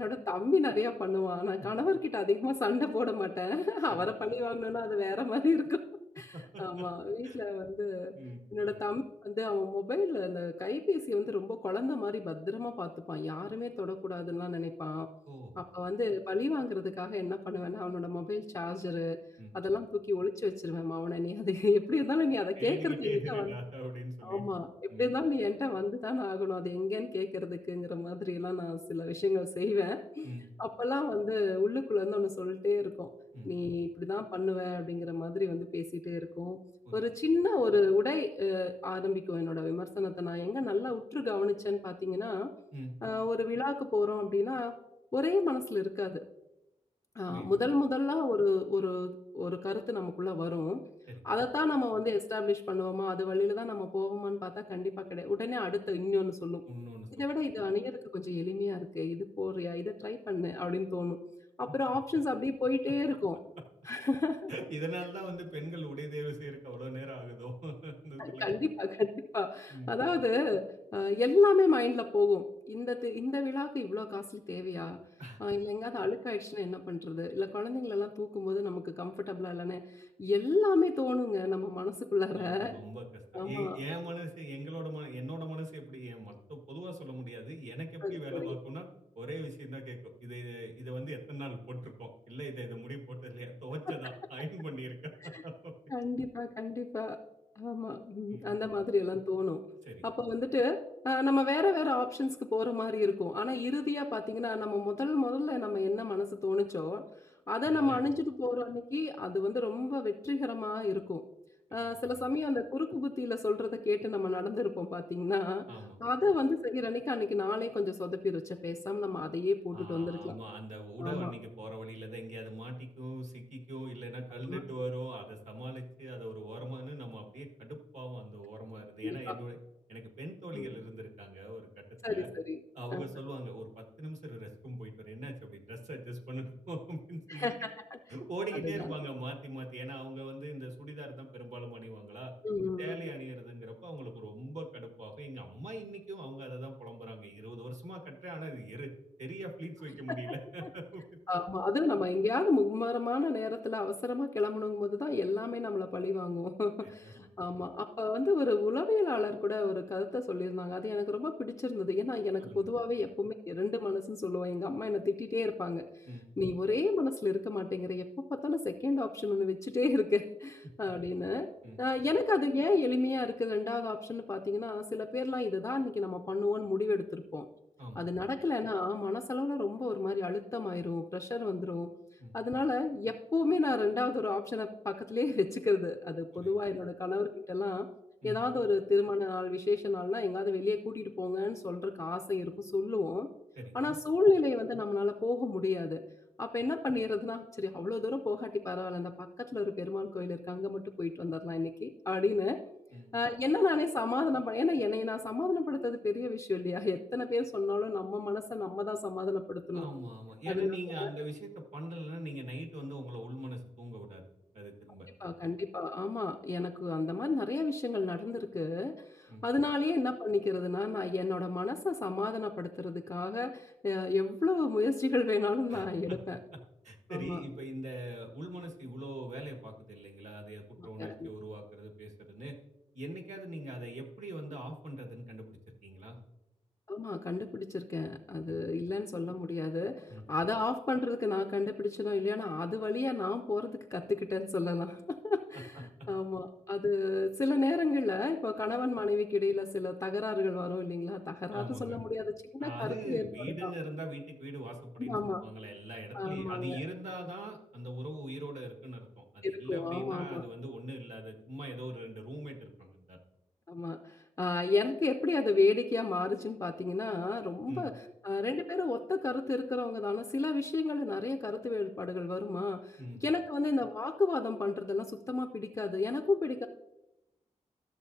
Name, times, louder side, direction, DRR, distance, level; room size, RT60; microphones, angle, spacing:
voice 1, 0.0-5.8 6.2-8.1 8.5-15.1 15.6-19.2 19.5-23.5 24.2-30.3 30.6-33.1 33.4-36.6 36.9-42.5 43.0-44.8 45.1-46.2 47.2-50.8 51.2-56.6 57.1-61.2 61.6-63.4 63.8-64.5 68.2-69.1 69.3-75.0 75.4-82.7 83.3-83.8 88.0-88.6 95.2-95.4 95.9-97.2 97.6-99.6 100.0-100.8 101.0-111.2 111.7-115.7 116.0-120.3 121.0-121.3 124.5-124.6 129.0-129.4 130.5-130.7 132.0-132.6 132.9-133.0 137.3-138.0 138.6-138.7 142.4-143.0 150.1-150.2 150.6-150.7 151.3-166.1 166.4-171.5 171.8-177.5 178.0-187.9 188.2-193.3 193.7-196.0 196.4-202.6 203.1-209.9 210.5-211.1 215.2-226.4 227.1-227.4 230.8-231.3 236.9-253.3 253.6-253.7 255.0-255.4 256.1-256.8 259.4-260.4 263.7-276.7, left 3 dB, 25° left, 4 dB, 0.4 m, -32 dB
voice 2, 6.3-6.9 7.2-7.4 8.1-8.9 15.3-15.5 19.4-19.5 22.5-24.4 24.9-25.1 30.2-30.5 33.3-33.5 36.8-37.1 42.7-42.9 47.3-47.5 51.1-51.2 56.7-57.3 61.7-61.8 64.5-68.5 69.7-69.9 75.2-75.4 82.3-88.9 89.1-95.7 98.3-98.5 99.8-100.0 107.6-108.1 111.8-112.2 115.7-116.0 119.7-129.6 129.9-132.3 132.7-137.5 138.1-142.3 142.8-148.9 149.2-151.2 156.8-157.3 162.4-162.7 166.1-166.2 171.6-171.8 177.8-178.0 182.2-182.3 186.3-186.6 188.2-188.4 193.5-194.0 202.9-203.1 209.7-214.2 214.5-215.1 219.3-219.4 225.7-226.2 226.8-232.6 232.9-236.2 238.5-238.6 240.1-240.2 246.0-246.1 251.5-252.0 252.6-263.2 267.7-267.9 273.0-273.2, right 1 dB, 70° right, 2 dB, 1.5 m, -42 dB
13.0 x 7.0 x 2.7 m, 0.92 s
wide cardioid pair, 120°, 12 cm